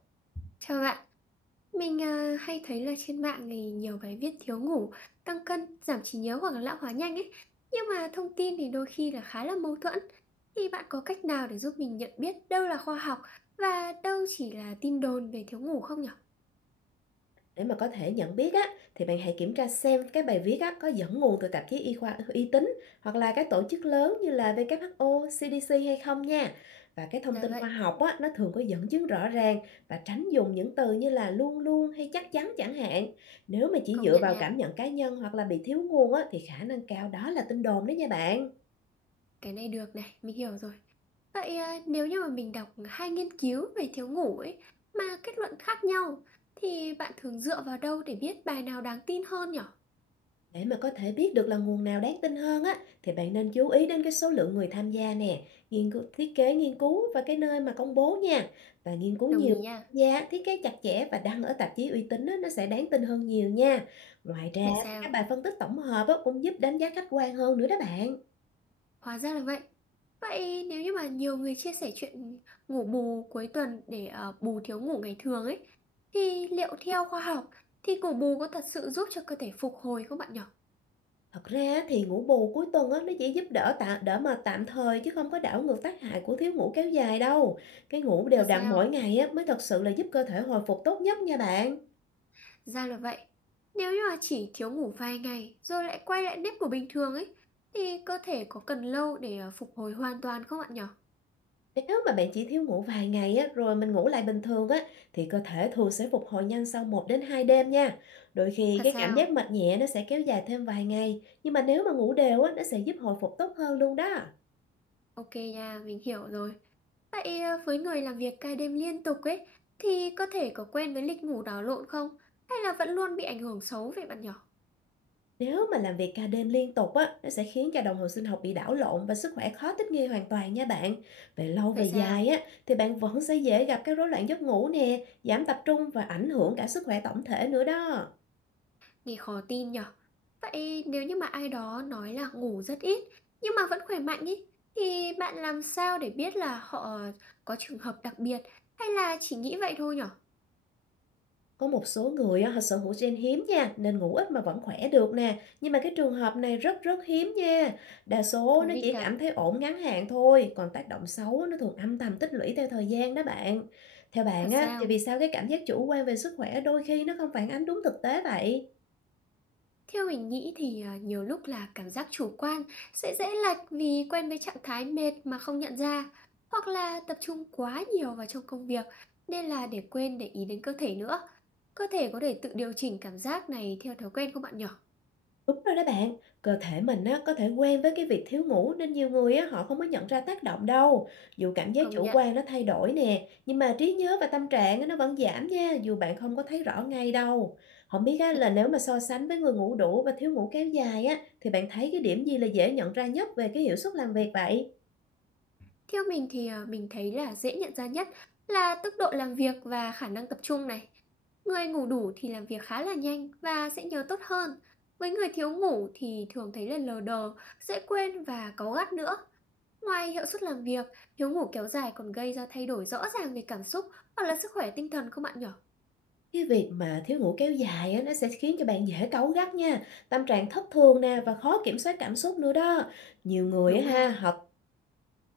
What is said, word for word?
Chào bạn. Mình, à, hay thấy là trên mạng thì nhiều bài viết thiếu ngủ, tăng cân, giảm trí nhớ hoặc là lão hóa nhanh ấy. Nhưng mà thông tin thì đôi khi là khá là mâu thuẫn. Thì bạn có cách nào để giúp mình nhận biết đâu là khoa học và đâu chỉ là tin đồn về thiếu ngủ không nhỉ? Để mà có thể nhận biết á, thì bạn hãy kiểm tra xem cái bài viết á, có dẫn nguồn từ tạp chí y khoa uy tín hoặc là các tổ chức lớn như là vê kép hát o, xê đê xê hay không nha. Và cái thông Dạ tin vậy. khoa học á, nó thường có dẫn chứng rõ ràng và tránh dùng những từ như là luôn luôn hay chắc chắn chẳng hạn. Nếu mà chỉ Công dựa nhận vào nha. cảm nhận cá nhân hoặc là bị thiếu nguồn á, thì khả năng cao đó là tin đồn đấy nha bạn. Cái này được này, mình hiểu rồi. Vậy, à, nếu như mà mình đọc hai nghiên cứu về thiếu ngủ ấy, mà kết luận khác nhau, thì bạn thường dựa vào đâu để biết bài nào đáng tin hơn nhỉ? Để mà có thể biết được là nguồn nào đáng tin hơn á, thì bạn nên chú ý đến cái số lượng người tham gia nè, nghiên cứu, thiết kế nghiên cứu và cái nơi mà công bố nha. Và nghiên cứu Đồng nhiều ý nha, tham gia, thiết kế chặt chẽ và đăng ở tạp chí uy tín á, nó sẽ đáng tin hơn nhiều nha. Ngoài ra, để các sao? bài phân tích tổng hợp á, cũng giúp đánh giá khách quan hơn nữa đó bạn. Hóa ra là vậy. Vậy nếu như mà nhiều người chia sẻ chuyện ngủ bù cuối tuần để, ờ, bù thiếu ngủ ngày thường ấy, thì liệu theo khoa học thì ngủ bù có thật sự giúp cho cơ thể phục hồi không bạn nhỉ? Thật ra á, thì ngủ bù cuối tuần á, nó chỉ giúp đỡ tạm đỡ mà tạm thời chứ không có đảo ngược tác hại của thiếu ngủ kéo dài đâu. Cái ngủ đều Thật đặn mỗi sao? ngày á, mới thật sự là giúp cơ thể hồi phục tốt nhất nha bạn. Ra là vậy. Nếu như mà chỉ thiếu ngủ vài ngày rồi lại quay lại nếp của bình thường ấy, thì cơ thể có cần lâu để, ờ, phục hồi hoàn toàn không bạn nhỉ? Nếu mà bạn chỉ thiếu ngủ vài ngày á, rồi mình ngủ lại bình thường á, thì cơ thể thường sẽ phục hồi nhanh sau một đến hai đêm nha. Đôi khi Thật cái cảm giác sao? mệt nhẹ nó sẽ kéo dài thêm vài ngày, nhưng mà nếu mà ngủ đều á, nó sẽ giúp hồi phục tốt hơn luôn đó. Ok nha, mình hiểu rồi. Vậy, ờ, với người làm việc ca đêm liên tục ấy, thì có thể có quen với lịch ngủ đảo lộn không? Hay là vẫn luôn bị ảnh hưởng xấu vậy bạn nhỏ? Nếu mà làm việc ca đêm liên tục á, nó sẽ khiến cho đồng hồ sinh học bị đảo lộn và sức khỏe khó thích nghi hoàn toàn nha bạn. Về lâu về Vậy sao? dài á, thì bạn vẫn sẽ dễ gặp các rối loạn giấc ngủ nè, giảm tập trung và ảnh hưởng cả sức khỏe tổng thể nữa đó. Nghe khó tin nhở? Vậy nếu như mà ai đó nói là ngủ rất ít nhưng mà vẫn khỏe mạnh ý, thì bạn làm sao để biết là họ có trường hợp đặc biệt hay là chỉ nghĩ vậy thôi nhở? Có một số người á, họ sở hữu gen hiếm nha, nên ngủ ít mà vẫn khỏe được nè. Nhưng mà cái trường hợp này rất rất hiếm nha. Đa số Thú nó vị chỉ thật. cảm thấy ổn ngắn hạn thôi, còn tác động xấu nó thường âm thầm tích lũy theo thời gian đó bạn. Theo Thật bạn á, thì sao? vì sao cái cảm giác chủ quan về sức khỏe đôi khi nó không phản ánh đúng thực tế vậy? Theo mình nghĩ thì à, nhiều lúc là cảm giác chủ quan sẽ dễ lệch vì quen với trạng thái mệt mà không nhận ra, hoặc là tập trung quá nhiều vào trong công việc nên là để quên để ý đến cơ thể nữa. Cơ thể có thể tự điều chỉnh cảm giác này theo thói quen không bạn nhỏ? Đúng rồi đó bạn, cơ thể mình á, có thể quen với cái việc thiếu ngủ nên nhiều người á, họ không có nhận ra tác động đâu. Dù cảm giác Công chủ nhận. quan nó thay đổi nè, nhưng mà trí nhớ và tâm trạng á, nó vẫn giảm nha, dù bạn không có thấy rõ ngay đâu. Không biết á, là nếu mà so sánh với người ngủ đủ và thiếu ngủ kéo dài á, thì bạn thấy cái điểm gì là dễ nhận ra nhất về cái hiệu suất làm việc vậy? Theo mình thì, ờ, mình thấy là dễ nhận ra nhất là tốc độ làm việc và khả năng tập trung này. Người ngủ đủ thì làm việc khá là nhanh và sẽ nhớ tốt hơn. Với người thiếu ngủ thì thường thấy là lờ đờ, dễ quên và cáu gắt nữa. Ngoài hiệu suất làm việc, thiếu ngủ kéo dài còn gây ra thay đổi rõ ràng về cảm xúc hoặc là sức khỏe tinh thần không bạn nhỉ? Cái việc mà thiếu ngủ kéo dài á, nó sẽ khiến cho bạn dễ cáu gắt nha, tâm trạng thất thường nè và khó kiểm soát cảm xúc nữa đó. Nhiều người á Đúng ha, ha. họ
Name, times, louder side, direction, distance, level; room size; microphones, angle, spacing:
voice 1, 0.4-1.0 1.7-7.4 7.7-10.0 10.6-16.1 27.3-27.6 34.0-34.5 39.4-40.8 41.3-46.2 46.6-49.7 59.3-59.8 64.6-65.1 69.0-69.6 70.2-75.6 76.1-80.5 88.5-88.8 92.4-93.2 93.7-97.3 97.7-100.9 108.9-109.2 115.2-116.5 117.1-122.1 122.5-124.4 131.8-132.2 139.1-139.9 140.4-143.0 143.4-144.4 144.8-150.1 158.6-159.0 164.4-164.9 169.9-176.3 176.5-181.2 181.8-184.8 191.8-192.1 198.6-198.7 205.9-210.9 211.4-214.6 215.0-219.2 219.8-225.6 233.7-234.1, left 2 dB, 10° left, 1.1 m, -34 dB
voice 2, 17.6-18.7 19.0-22.8 23.0-38.5 50.5-52.8 53.1-55.4 55.7-59.5 59.9-68.2 81.4-91.8 101.9-111.2 111.4-114.3 125.4-132.4 132.7-138.1 151.6-168.6 185.5-186.1 186.4-197.5 197.9-204.7 226.3-234.3, left 9 dB, 65° left, 0.9 m, -28 dB
12.5 x 5.0 x 3.0 m
cardioid pair, 90°, 20 cm